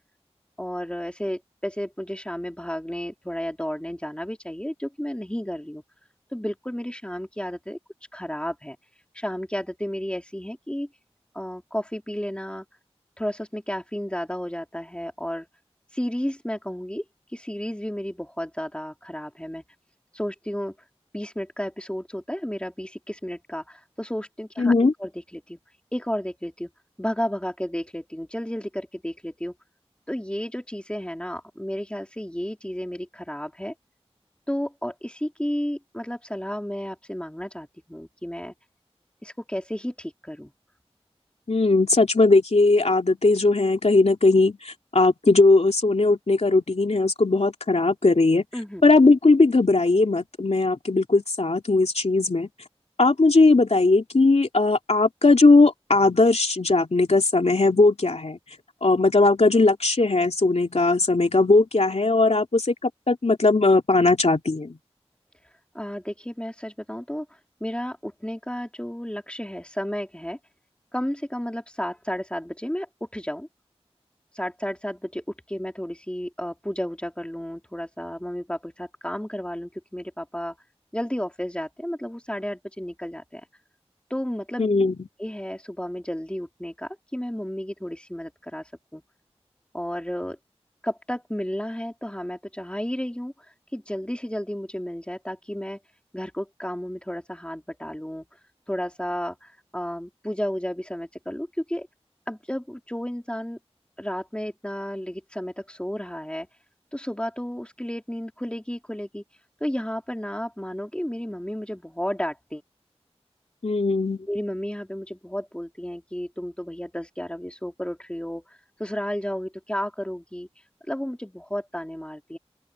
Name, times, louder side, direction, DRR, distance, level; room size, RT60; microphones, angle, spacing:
voice 1, 0.6-5.8 6.3-7.8 8.1-8.8 9.1-10.9 11.3-12.7 13.2-15.5 15.9-17.0 17.3-19.6 20.1-20.8 21.1-24.7 25.0-25.6 25.9-26.7 27.0-29.5 30.1-33.7 34.5-38.5 39.2-40.5 48.5-48.8 65.7-67.3 67.6-70.4 70.9-73.5 74.3-80.6 80.9-83.4 84.1-84.7 85.2-89.0 89.7-90.4 90.8-95.8 96.1-98.2 98.7-101.9 102.3-103.6 104.0-106.5 106.9-109.2 109.6-112.6 114.3-120.5 120.9-122.4, equal, 10° left, 3.7 m, -32 dB
voice 2, 24.6-24.9 41.5-48.4 48.8-52.5 53.0-58.4 58.8-64.8 84.6-85.1 113.6-114.3, left 3 dB, 80° left, 3.0 m, -19 dB
open air
wide cardioid pair, 40°, 11 cm